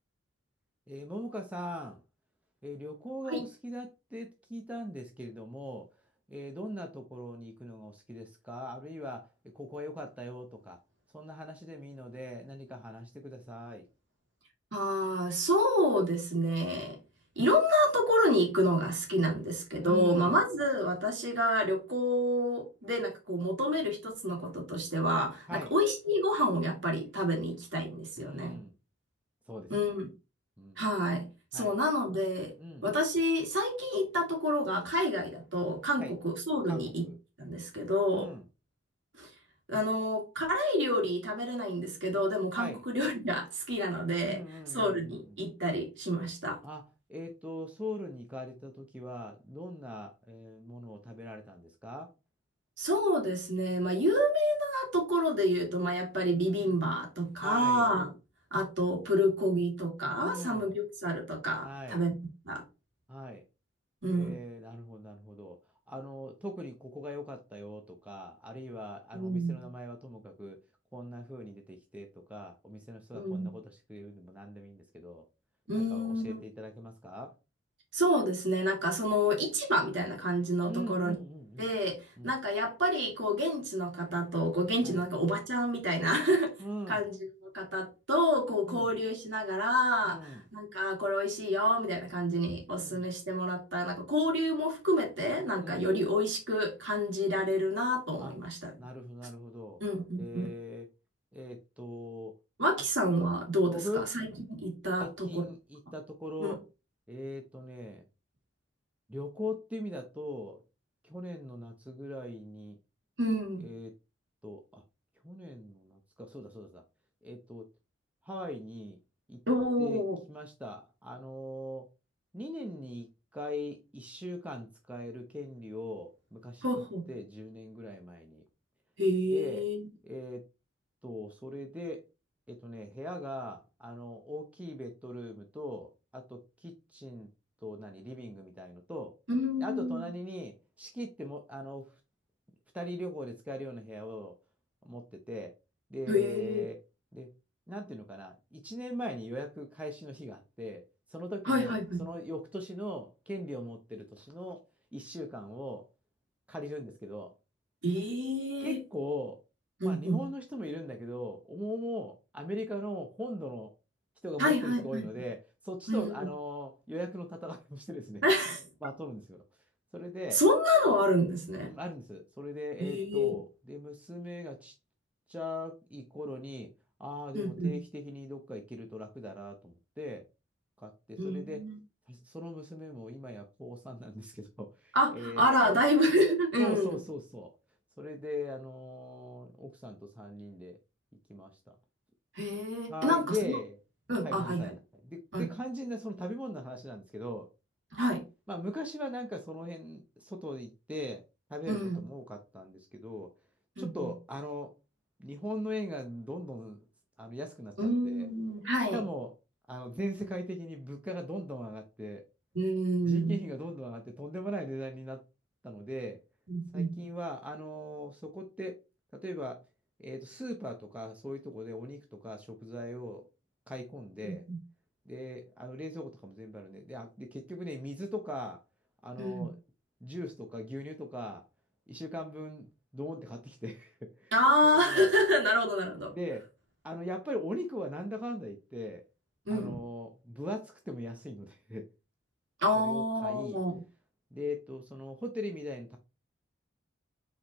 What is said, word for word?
えー、ももかさん、えー旅行がはい。お好きだって聞いたんですけれども、えーどんなところに行くのがお好きですか？あるいは、えここは良かったよとか、そんな話でもいいので、何か話してください。ああ、そうですね。いろんなところに行くのが好きなんですけうど、まあ、まん。ず私が旅行でなんかこう求める一つのこととしては、なんかはい。美味しいご飯をやっぱり食べに行きたいんですうよね。ん。そうですね。うん。うん。はい。そう、はい。なので、うん。私、最近行ったところが海外だと韓はい。国、ソウルに行っ韓国。たんですけど、うん。あの、辛い料理食べれないんですけど、でもはい。韓国料理が好きなので、うんうんうソウルにんうん。行ったりしました。あ、えっと、ソウルに行かれたときは、どんな、えーものを食べられたんですか？そうですね。まあ、有名なところで言うと、まあ、やっぱりビビンバとはい。か、あと、プルコギとうか、サムギん。ョプサルとかはい。食べました。はい。うん。えー、なるほど、なるほど。あの、特にここが良かったよとか、あるいは、あの、お店の名うん。前はともかく、こんな風に出てきてとか、お店の人がこんなうん。ことしてくれるんでも何でもいいんですけど、うなんか教えていん。ただけますか？そうですね。なんかその市場みたいな感じのうんうところに行っんうんて、うん。うん。なんかやっぱりこう現地の方と、こう現地のなんかおばちゃんみたいな うん。感じの方とこう交うん。流しながら、うん。なんかこれ美味しいよみたいな感じにお勧めうん。してもらった、なんか交流も含めて、なんかようん。り美味しく感じられるなと思いあ、ました。なるほど、なるほど。うんうんうん。えー、えーっと、脇さんはどうですか？僕、最近行った最ところ。近行ったところ、うん。えーとね、旅行って意味だと、去年の夏ぐらいに、うん。えーと、あ、去年の夏か、そうだそうだそうだ、えーと、ハワイに行っおー。てきました。あのー、にねんにいっかいいっしゅうかん使える権利を昔ほうほう。取ってじゅうねんぐらい前に。へで、え。えーっと、それで、えっとね、部屋が、あの、大きいベッドルームと、あと、キッチンと、何、リビングみたいのと、うーであと、ん。隣に、仕切っても、あの、ふ二人旅行で使えるような部屋を持ってて、へえ。で、で、なんていうのかな、いちねんまえに予約開始の日があって、その時はいはいに、はい。その翌年の権利を持ってる年のいっしゅうかんを借りるんですけど、結ええ。構、まあ日本うんうん。の人もいるんだけど、思うもアメリカの本土の人が持はいってる人が多はいはい。いので、そっちとあうんうん。の予約の戦いをしてですね、まあ取るんですよ。それで、そんなのあるんですうん、ね。あるんです。それで、えーっへえ。と、で、娘がちっちゃい頃に、ああ、でも定うん期的にどっか行けると楽だなと思って、買って、うん。うそれで、ーん。その娘も今や高さんなんですけど、あ、えーあら、だいぶそうそううん。そうそう。それで、あのー奥さんとさんにんで行きました。へえ。え、はい。なんかその、で、うん、はい、あ、ごめんなさい。はいはい。で、で、うん。肝心なその食べ物の話なんですけど、はい。まあ、昔はなんかその辺、外で行って食べることうん。も多かったんですけど、ちょっと、うんあの、日本の円がどんどんあの安くなっちゃって、うん。うーん。しはい。かも、あの、全世界的に物価がどんどん上がって、う人件費がーん。どんどん上がってとんでもない値段になったので、うんう最ん。近は、あのそこって、例えば、えーと、スーパーとかそういうところでお肉とか食材を買い込んで、うんで、あの冷蔵庫とかも全部あるんで、で、あ、で、結局ね、水とか、あのうん。ジュースとか牛乳とか、いっしゅうかんぶん、ドーンって買ってきてそれあで、あ、なるほどなるほど。で、あの、やっぱりお肉はなんだかんだ言って、あうん。の分厚くても安いのであそれを買い、あ。で、えっと、そのホテルみたいな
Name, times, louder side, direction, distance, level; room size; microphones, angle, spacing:
voice 1, 0.9-2.0 2.6-5.9 6.3-10.8 11.1-13.9 19.8-20.4 25.5-25.7 28.2-28.7 29.5-30.0 30.6-30.8 31.5-31.7 32.6-32.9 36.0-36.1 36.7-37.2 38.1-38.4 42.6-42.8 44.2-45.2 46.6-46.8 47.1-52.1 56.6-56.7 57.4-58.0 60.2-60.7 61.6-62.0 63.1-63.4 64.1-65.6 65.9-70.6 70.9-75.2 75.7-77.3 80.7-81.7 82.2-82.3 84.8-85.0 86.6-87.0 88.7-88.9 90.0-90.4 92.8-93.1 95.6-95.9 98.2-98.4 98.8-99.8 100.2-100.9 101.3-102.3 103.7-104.0 105.0-106.6 107.1-108.0 109.1-110.6 111.0-112.7 113.6-113.9 114.4-114.8 115.2-116.8 117.2-117.6 118.2-119.0 119.3-119.4 119.8-120.0 120.3-121.9 122.3-123.1 123.3-126.7 127.1-128.4 129.3-129.6 130.0-130.4 131.0-132.0 132.5-137.3 137.6-139.1 139.6-141.9 142.7-144.4 144.8-145.5 145.9-146.8 147.1-147.3 147.7-150.8 151.1-154.6 154.9-155.9 156.5-157.3 158.6-159.4 159.8-163.7 164.2-168.2 168.8-169.4 169.9-170.4 171.6-174.7 175.3-176.7 177.0-180.2 180.8-181.6 182.1-185.8 186.6-187.5 188.0-190.8 191.3-191.7 192.9-193.8 194.2-194.7 195.0-197.5 198.5-201.2 201.5-203.3 203.8-204.7 205.2-206.8 207.2-208.3 208.8-209.3 209.7-212.2 213.0-215.2 215.6-216.2 216.7-218.8 219.1-219.6 220.0-223.2 223.7-224.4 225.1-228.6 229.0-229.5 230.0-231.4 231.9-234.3 234.7-235.1 236.1-236.5 236.8-239.0 239.5-241.9 242.7-243.6 244.3-246.0, left 1 dB, 5° right, 0.8 m, -40 dB
voice 2, 14.7-17.0 17.4-28.6 29.7-30.1 30.8-32.5 32.8-37.1 37.4-38.3 39.2-39.3 39.7-44.4 44.7-46.6 52.8-58.1 58.5-62.1 62.4-62.6 64.0-64.4 69.1-69.6 73.1-73.5 75.7-76.4 77.9-81.2 81.6-82.0 82.2-86.5 86.9-87.1 87.5-98.7 99.8-100.5 102.6-105.4 106.4-106.6 113.2-113.7 119.5-120.2 126.6-127.1 129.0-129.9 139.3-140.1 146.1-146.6 151.4-152.1 157.8-158.8 159.8-160.2 164.4-165.0 165.9-166.3 168.2-168.6 170.3-171.7 172.8-173.4 177.3-177.8 181.2-181.8 184.9-187.0 192.3-193.6 194.1-194.7 195.3-195.5 197.9-198.2 201.7-202.0 203.8-204.1 207.8-209.0 212.5-213.4 216.5-216.9 224.2-224.6 229.2-229.5 234.3-236.1 239.5-239.8 242.6-243.8, equal, 70° right, 2.4 m, -29 dB
5.0 x 4.4 x 4.3 m
head